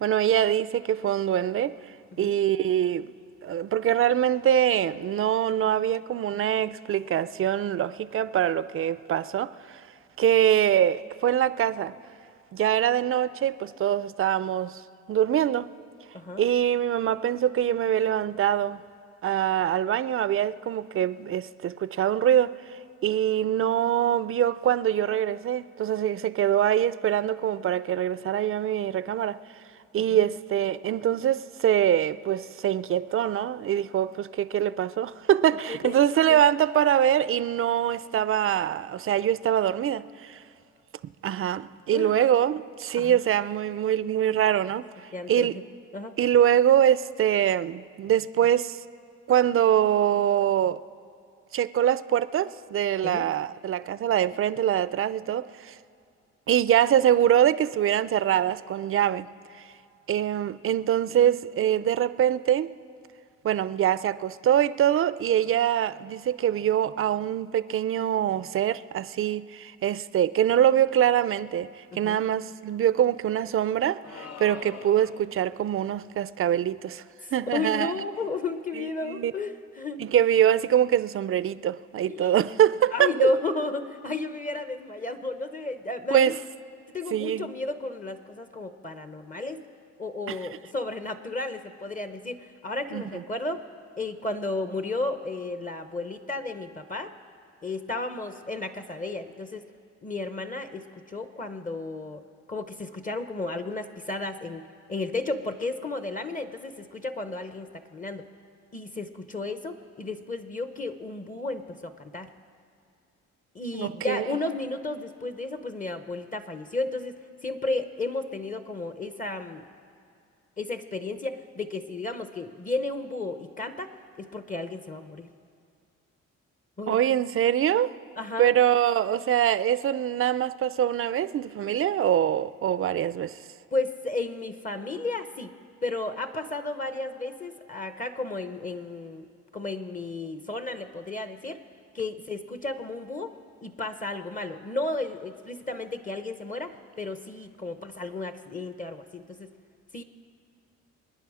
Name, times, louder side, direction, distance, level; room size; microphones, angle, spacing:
voice 1, 0.0-3.1 3.4-9.8 10.2-11.9 12.5-14.8 15.1-15.7 16.4-18.8 19.2-29.4 29.9-40.4 41.2-45.6 46.2-48.8 49.3-50.8 51.5-55.8 56.5-59.3 59.5-59.7 60.1-62.7 63.4-77.0 77.3-78.0 78.7-79.3 80.0-83.3 86.1-86.4 87.1-87.5 90.3-90.5 92.9-93.2 113.7-114.3 126.9-127.9 128.4-133.4, right 10 dB, 45° right, 0.5 m, -24 dB
voice 2, 45.1-45.6 45.9-46.1 53.0-53.3 71.9-72.2 77.2-80.0 82.1-82.3 82.9-86.3 86.9-89.6 90.0-93.6 94.0-97.1 97.6-99.7 100.0-102.2 102.5-104.6 104.9-108.3 108.7-112.3 113.5-117.1 117.4-119.6 120.6-123.9 124.2-125.3 126.8-127.0 128.2-128.5 133.7-135.5 135.8-139.3 139.5-141.6 141.9-143.3 143.6-149.5 149.9-150.0, left 2 dB, 25° left, 0.9 m, -33 dB
sound 1, 74.0-75.4, left 5 dB, 55° left, 1.1 m, -42 dB
26.5 x 9.9 x 4.9 m
cardioid pair, 90°, 30 cm